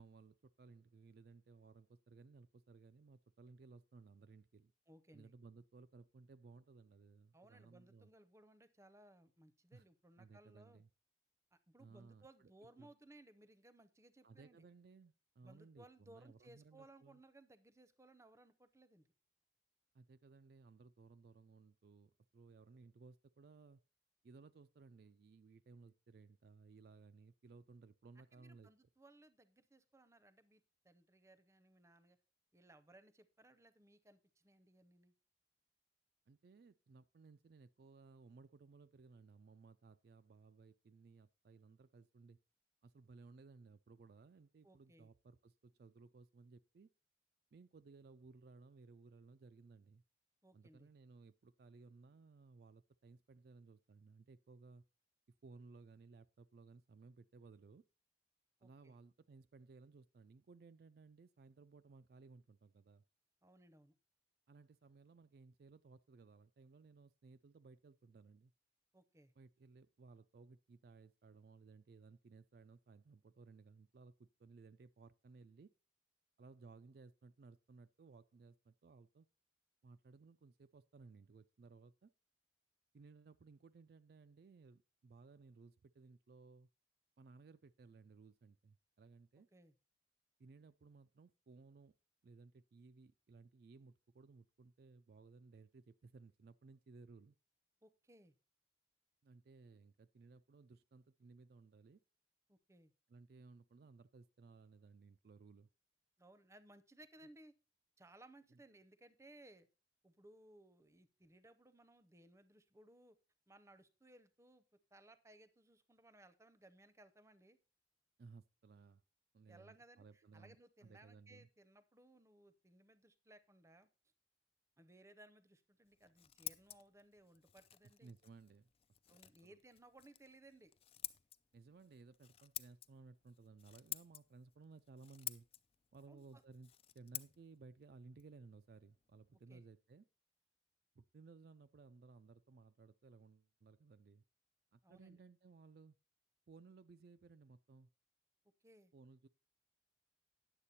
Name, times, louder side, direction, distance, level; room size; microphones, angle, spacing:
voice 1, 0.0-4.7 5.1-8.1 9.7-9.8 10.2-10.9 11.8-12.5 12.8-12.9 14.2-17.2 19.9-23.8 24.2-28.7 36.3-42.4 42.8-46.9 47.5-50.0 50.5-54.8 55.4-57.8 58.6-63.0 64.5-68.5 69.4-75.7 76.4-79.3 79.8-82.1 82.9-86.7 87.2-89.5 90.4-91.9 92.2-97.4 99.2-102.0 103.1-105.7 108.5-108.6 118.2-119.0 119.3-120.6 120.8-121.5 128.0-128.7 129.4-129.6 131.5-135.5 135.9-140.0 141.0-144.2 144.7-146.0 146.5-147.9 148.9-149.3, right 4 dB, 60° right, 0.4 m, -60 dB
voice 2, 4.9-5.3 7.3-10.8 11.5-14.7 15.4-19.1 28.2-32.2 32.5-35.1 44.6-45.1 50.4-50.9 58.6-58.9 63.4-63.9 68.9-69.3 89.5-89.7 97.8-98.3 102.5-102.9 106.2-107.6 108.0-109.7 110.0-113.2 113.5-117.6 119.5-123.9 124.8-128.1 129.1-130.7 136.1-136.4 139.5-139.6 144.8-145.2 148.6-148.9, right 1 dB, 15° right, 0.7 m, -63 dB
Scissors, 125.8-139.4, left 12 dB, 35° left, 0.4 m, -53 dB
9.9 x 7.5 x 4.2 m
head